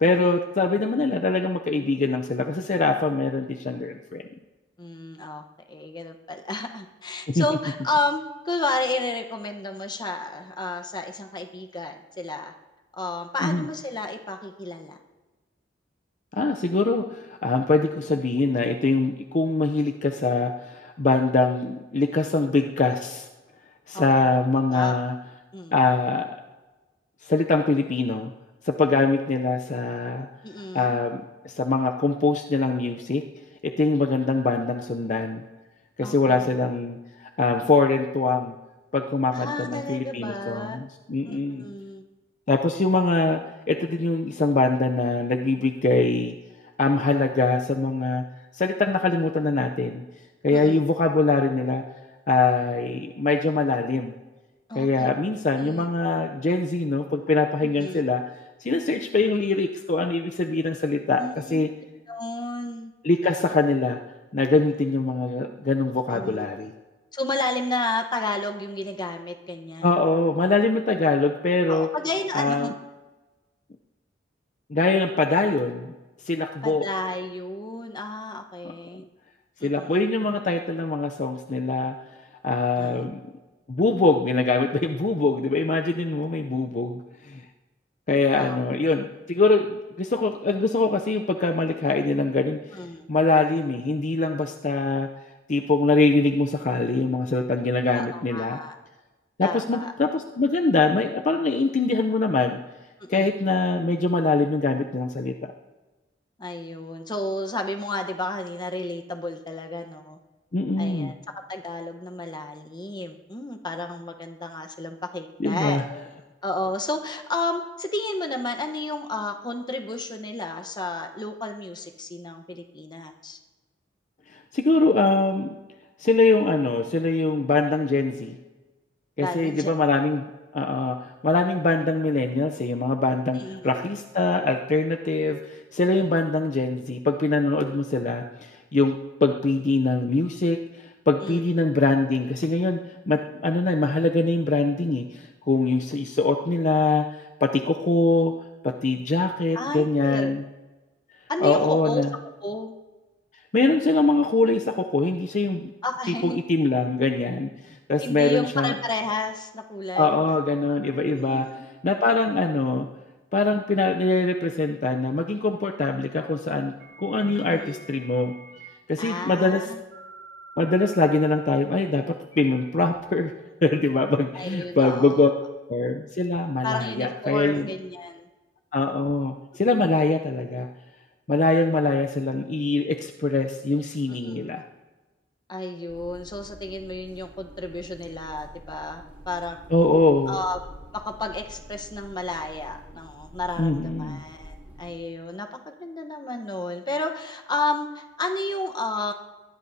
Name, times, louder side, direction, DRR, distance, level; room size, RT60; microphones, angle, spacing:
voice 1, 0.0-4.2 7.3-7.4 13.4-13.6 16.3-23.3 23.9-25.1 25.7-26.3 27.2-28.3 28.6-30.3 30.7-33.2 33.6-35.4 36.0-38.5 38.9-41.6 42.5-43.4 43.7-46.3 46.8-48.2 48.5-50.0 50.4-51.8 52.3-54.1 54.7-58.2 58.6-61.2 61.5-61.7 63.0-64.0 64.3-66.7 69.8-71.9 72.3-72.7 74.7-75.9 76.2-76.9 79.6-82.0 82.4-83.2 83.7-87.5 88.1-92.8 93.1-95.1 95.5-98.6 99.4-102.6 103.1-105.5 110.5-111.1 115.4-115.8 124.3-125.6 126.0-128.4 129.2-130.2 130.5-148.3 148.6-150.4 151.4-152.1 153.5-155.7 156.2-158.7 159.9-161.5 161.8-162.9 163.3-166.7 167.0-168.3 168.9-169.6 170.6-173.3 173.6-175.3 175.7-177.7 178.7-180.7 181.3-184.6 189.7-190.4 193.6-194.2, left 3 dB, 40° left, 5 dB, 0.6 m, -23 dB
voice 2, 4.8-12.5 12.9-15.0 23.9-24.1 24.7-25.0 25.5-25.7 30.4-31.0 36.0-36.5 39.3-40.8 41.2-42.0 50.5-50.8 54.7-55.1 55.5-55.8 57.6-58.0 61.2-61.6 62.1-62.9 66.1-66.5 67.1-69.9 71.7-72.7 76.6-79.1 79.6-79.9 82.8-83.1 88.4-88.6 92.7-93.1 97.9-98.8 99.4-99.9 103.0-103.3 106.4-110.2 110.8-111.1 111.5-115.8 116.4-123.4 129.2-129.7 133.4-133.8 141.2-141.5 149.5-150.3 151.3-152.0 152.4-152.7 155.8-156.4 158.0-160.4 161.1-161.6 167.3-167.8 169.0-169.8 174.3-175.3 176.6-178.3 184.1-184.5 185.5-189.6 190.3-190.6 190.9-199.1, left 2 dB, 25° left, 5 dB, 1.0 m, -31 dB
sound 1, 166.8-168.7 169.6-173.6, right 2 dB, 65° right, 3.1 m, -47 dB
sound 2, 185.9-194.9, equal, 10° right, 6.4 m, -46 dB
23.0 x 19.5 x 2.7 m, 1.2 s
head